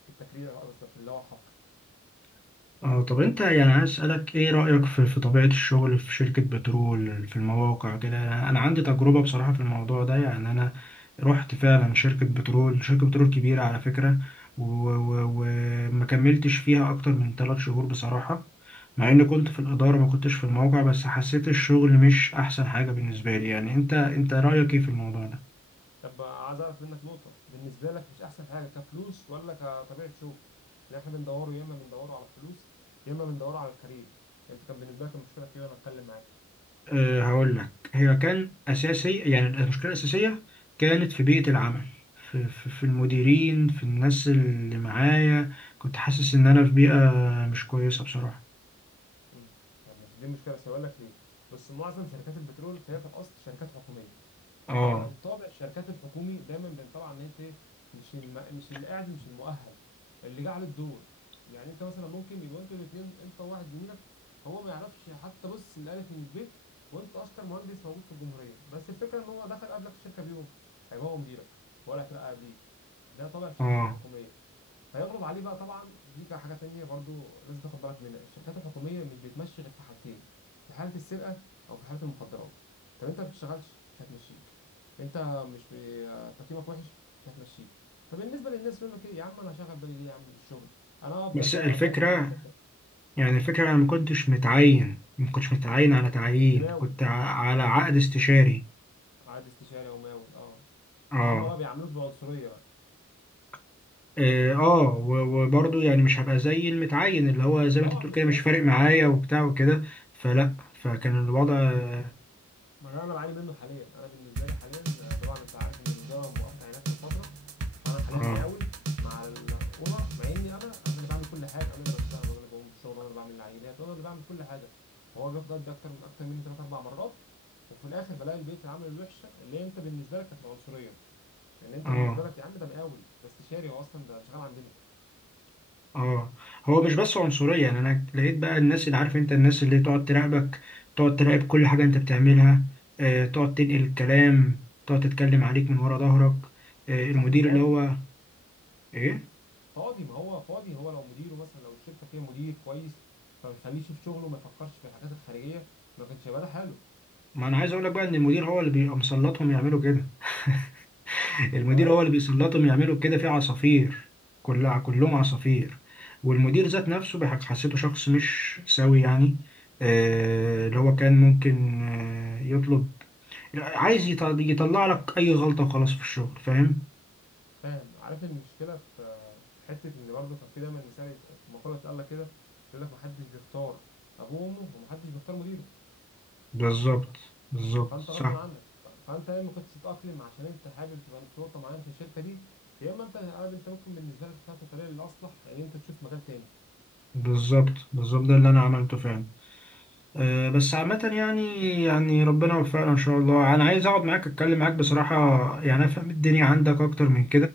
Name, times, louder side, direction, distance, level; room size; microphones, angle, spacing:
voice 1, 0.1-1.4 26.0-30.4 30.9-32.6 33.1-34.1 34.5-36.3 49.3-49.5 49.8-51.2 51.5-54.2 54.8-57.6 57.9-59.8 60.2-61.1 61.5-64.1 64.4-66.5 66.9-70.5 70.9-71.5 71.9-72.6 73.1-74.3 74.9-80.3 80.7-82.5 83.0-84.4 85.0-86.9 87.2-87.7 88.1-90.7 91.0-92.3 96.4-97.0 99.3-100.6 101.2-102.6 107.8-108.5 111.3-111.7 112.8-117.4 117.8-118.7 119.0-124.7 125.1-127.2 127.7-131.0 131.6-134.7 147.1-147.8 149.7-153.0 153.4-155.7 156.0-156.8 161.5-162.0 177.6-182.3 182.7-183.8 184.2-185.7 187.9-192.5 192.8-196.5, left 3 dB, 75° left, 0.6 m, -39 dB
voice 2, 2.8-25.4 36.9-40.4 40.8-48.4 54.7-55.1 73.6-73.9 91.3-92.3 93.2-96.7 97.0-98.7 101.1-101.5 104.2-112.1 118.2-118.4 131.8-132.2 135.9-142.7 143.0-144.6 144.9-146.4 146.9-147.9 148.9-149.3 157.3-164.0 164.4-169.4 169.8-172.9 173.3-176.8 186.5-187.9 188.2-188.4 197.1-199.7 200.1-207.5, left 1 dB, 5° left, 0.4 m, -23 dB
sound 1, 114.4-122.4, right 2 dB, 80° right, 0.5 m, -33 dB
3.8 x 2.9 x 2.4 m
head